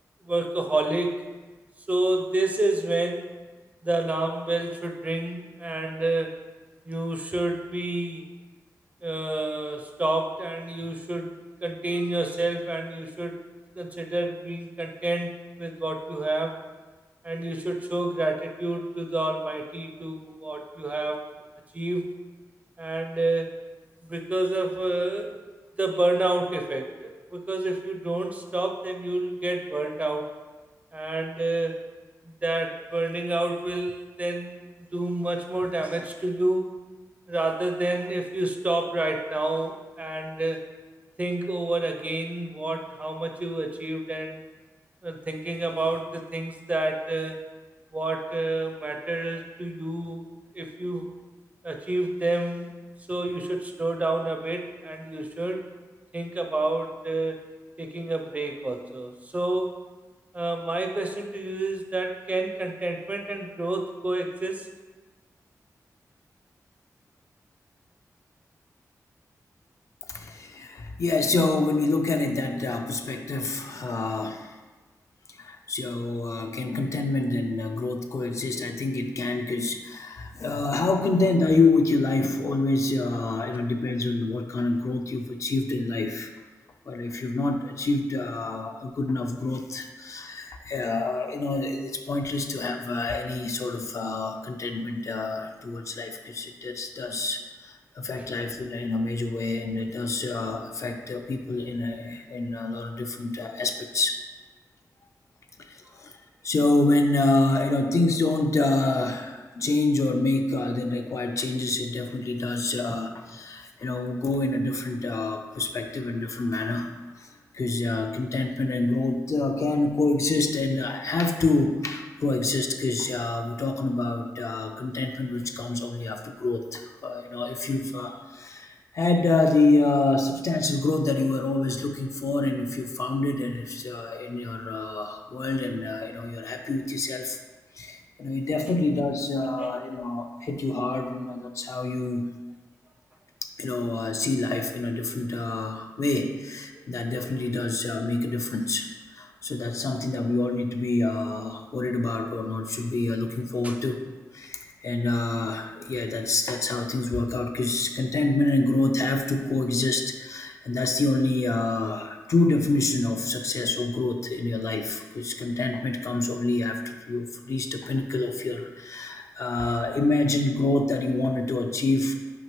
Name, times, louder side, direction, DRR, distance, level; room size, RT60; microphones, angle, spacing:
voice 1, 0.2-1.2 1.9-3.4 3.8-6.5 6.9-8.2 9.0-11.3 11.6-13.4 13.8-16.6 17.2-21.2 21.7-22.1 22.8-25.4 25.8-30.3 30.9-31.9 32.3-36.7 37.3-40.6 41.2-44.4 45.0-47.4 47.9-50.2 50.5-51.1 51.6-52.7 53.1-55.6 56.1-57.4 57.8-59.7 60.3-64.7 98.2-98.3 112.9-113.0 139.6-139.7 153.6-153.8, right 2 dB, 25° right, 3 dB, 0.5 m, -29 dB
voice 2, 70.1-74.5 75.3-86.3 86.9-104.2 105.6-106.1 106.4-116.9 117.2-137.4 137.7-142.3 143.6-154.0 154.3-172.2, left 2 dB, 55° left, 4 dB, 0.4 m, -27 dB
6.1 x 5.0 x 3.0 m, 1.3 s
wide cardioid pair, 160°, 6 cm